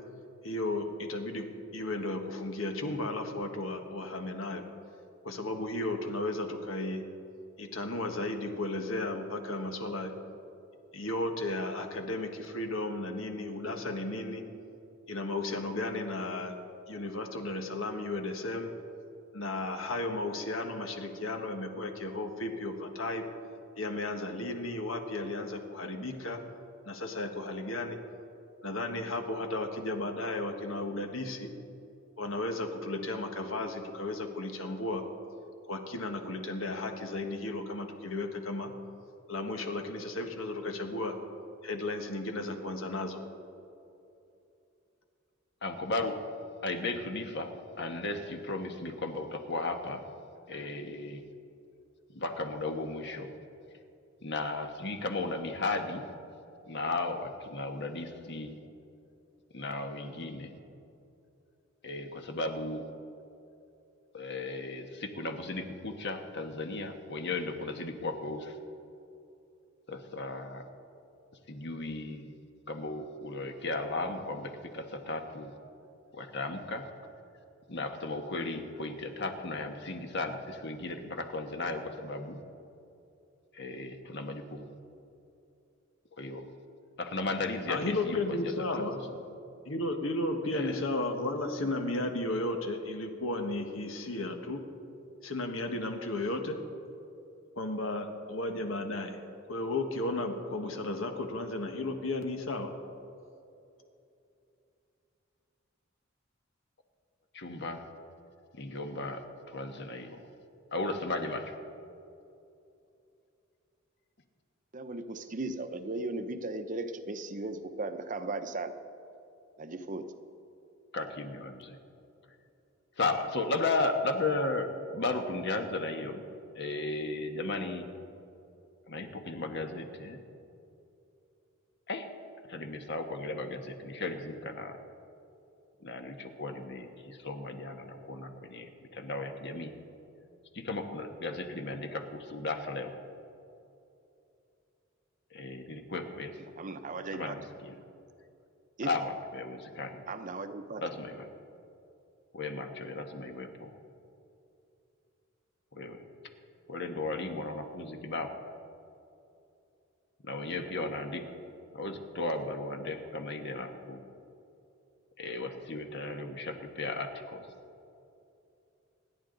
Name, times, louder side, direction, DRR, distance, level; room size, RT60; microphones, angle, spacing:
voice 1, 0.4-1.5 1.7-4.6 5.2-7.0 7.6-10.1 10.9-14.4 15.1-16.5 16.9-18.7 19.3-23.3 23.8-26.4 26.8-28.0 28.6-31.5 32.2-35.0 35.7-38.7 39.3-41.1 41.6-43.2 87.7-89.0 89.6-94.6 95.2-96.5 97.6-99.2 99.5-102.7, left 2 dB, 80° left, 5 dB, 1.5 m, -34 dB
voice 2, 45.6-46.2 46.6-47.5 47.8-50.0 50.5-51.2 52.1-53.3 54.2-56.0 56.7-58.6 59.5-60.5 61.8-62.8 64.1-68.5 69.9-70.6 71.5-72.3 72.7-75.5 76.1-76.8 77.7-82.4 83.5-84.7 86.2-86.4 87.0-88.9 90.5-90.7 107.3-107.8 108.5-110.2 110.7-111.5 120.9-121.8 123.0-126.2 126.5-127.9 128.9-130.2 131.9-132.1 132.5-134.8 135.8-139.7 140.5-142.9 145.3-146.3 147.1-147.7 148.8-150.0 150.8-151.3 152.3-153.8 155.7-156.0 156.7-158.3 160.2-161.2 161.7-164.1 165.2-167.4, left 2 dB, 60° left, 5 dB, 1.3 m, -35 dB
voice 3, 114.7-118.8 119.6-120.1 146.4-147.4 148.8-148.9 150.1-150.8, right 2 dB, 40° right, 9 dB, 0.7 m, -37 dB
26.5 x 10.5 x 3.9 m, 2.7 s
head